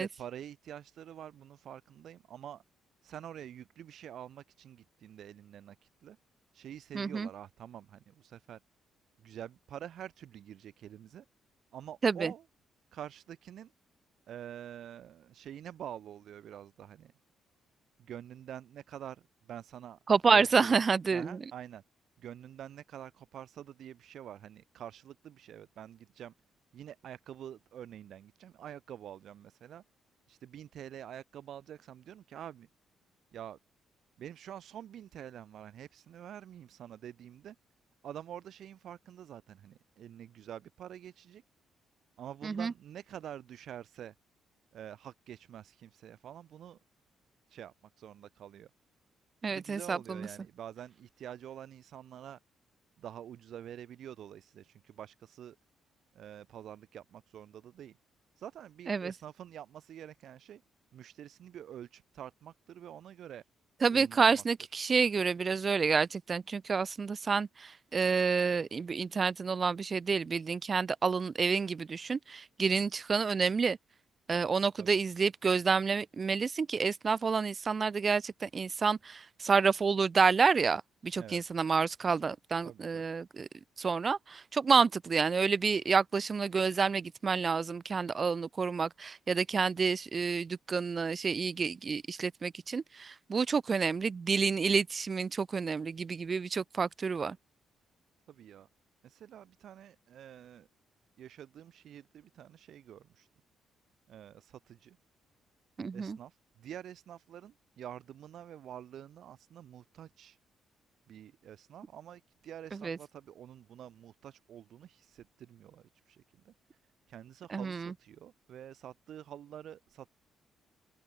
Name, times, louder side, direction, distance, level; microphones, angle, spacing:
voice 1, 0.0-2.6 3.0-6.2 6.5-8.6 9.2-11.2 11.7-12.4 12.9-13.7 14.3-17.1 18.0-20.0 20.3-20.8 21.1-21.8 22.2-26.3 26.7-29.8 30.3-32.7 33.3-33.6 34.2-37.6 38.0-41.4 42.2-44.1 44.7-46.8 47.5-48.7 49.5-52.4 53.0-55.6 56.1-58.0 58.4-60.6 60.9-63.4 63.9-64.4 74.8-75.0 81.2-81.4 82.6-83.1 98.3-98.7 99.0-100.7 101.2-103.3 104.1-105.0 105.9-110.4 111.1-116.5 117.1-120.1, right 10 dB, 70° right, 4.5 m, -47 dB
voice 2, 6.9-7.3 12.0-12.3 20.1-21.4 42.4-42.7 49.4-50.3 58.9-59.1 63.8-73.8 74.3-83.5 83.8-97.4 105.8-106.2 112.8-113.0 117.5-117.9, right 5 dB, 40° right, 0.3 m, -29 dB
cardioid pair, 90°, 0 cm